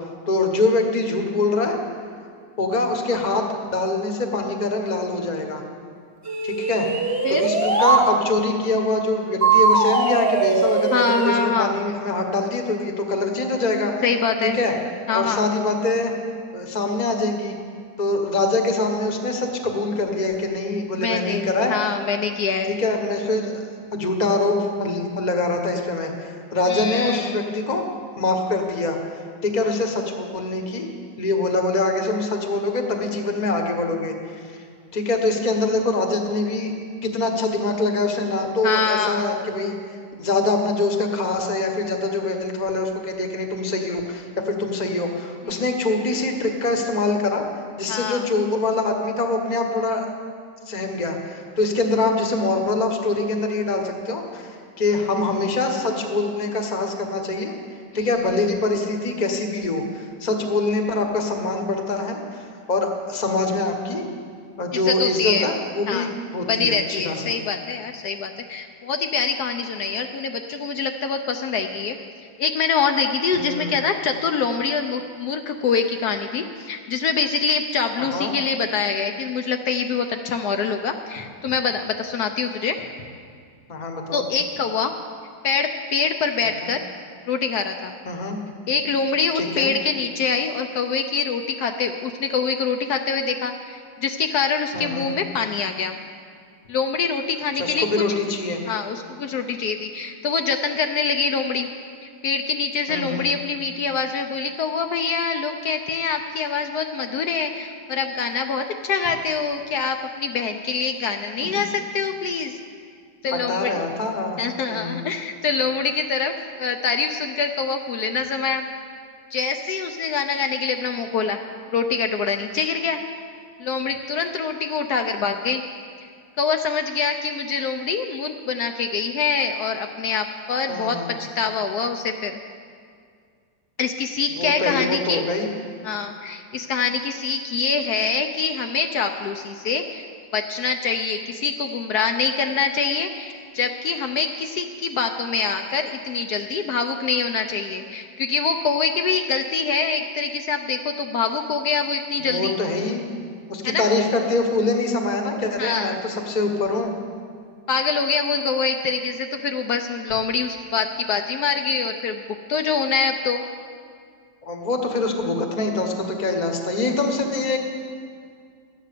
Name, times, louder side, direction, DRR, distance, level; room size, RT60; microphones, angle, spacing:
voice 1, 0.3-1.8 2.6-5.6 6.4-6.9 7.3-13.9 14.4-14.7 15.1-16.1 16.5-17.6 18.0-21.9 22.6-23.7 23.9-27.8 28.2-30.9 31.2-34.6 34.9-36.7 37.0-39.7 40.2-47.5 47.8-50.1 50.7-57.6 57.9-64.0 64.6-67.2 73.3-73.8 78.0-78.3 83.7-84.2 86.6-86.7 88.1-88.4 89.3-89.7 94.7-95.1 97.5-98.6 102.9-103.3 113.3-114.4 114.7-115.0 130.7-131.2 134.4-135.5 152.2-153.0 153.5-156.9 164.4-167.6, left 2 dB, 30° left, 4 dB, 1.0 m, -24 dB
sound 1, 6.2-8.1 9.4-11.5, right 4 dB, 10° right, 0.9 m, -20 dB
voice 2, 10.9-11.8 14.0-14.6 15.1-15.4 21.0-22.7 26.7-27.4 38.6-39.2 45.5-45.6 47.9-48.3 58.0-58.1 64.7-65.5 65.9-66.1 66.5-72.0 72.4-82.8 84.1-84.9 85.4-86.8 87.3-87.9 88.7-96.0 96.7-97.9 98.7-101.7 102.2-112.6 113.2-113.7 114.4-118.7 119.3-121.4 121.7-123.0 123.6-125.6 126.4-132.4 133.8-135.2 135.8-140.1 140.3-152.5 153.6-153.8 155.6-156.0 157.7-162.2 162.5-163.4, left 5 dB, 70° left, 6 dB, 1.1 m, -24 dB
12.5 x 8.9 x 6.7 m, 2.2 s
omnidirectional pair, 1.8 m